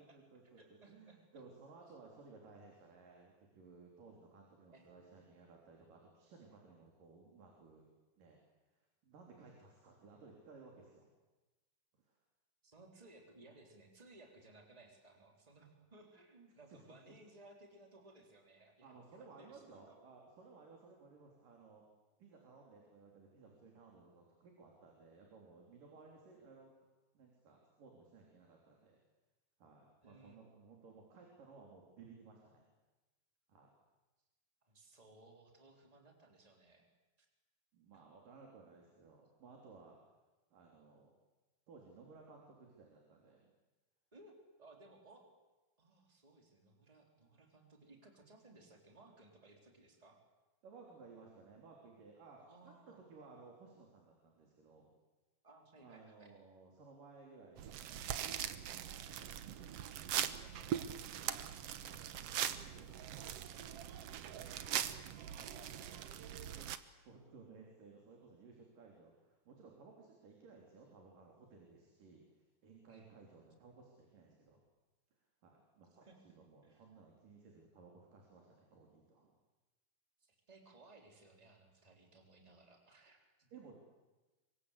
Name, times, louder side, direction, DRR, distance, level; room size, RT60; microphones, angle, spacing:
voice 1, 0.0-7.9 8.2-8.4 8.7-11.1 12.0-12.2 16.7-17.2 18.8-21.8 22.2-26.7 27.2-29.0 29.6-32.6 33.5-33.7 37.7-40.0 40.5-41.1 41.7-43.5 50.6-52.7 53.1-54.9 55.8-59.8 60.4-64.1 67.0-74.6 75.4-79.3 83.5-83.7, right 4 dB, 80° right, 0 dB, 5.2 m, -59 dB
voice 2, 0.5-1.2 4.7-5.3 12.6-19.9 30.0-30.6 34.7-36.9 37.9-38.0 44.1-45.2 45.8-50.2 52.4-53.0 55.4-56.3 65.3-66.2 72.9-73.1 76.0-76.2 76.6-76.9 80.2-83.3, right 2 dB, 10° right, 2 dB, 3.6 m, -61 dB
sound 1, 57.6-66.8, right 10 dB, 65° right, 1.7 m, -41 dB
26.0 x 24.5 x 8.3 m, 1.1 s
omnidirectional pair, 3.8 m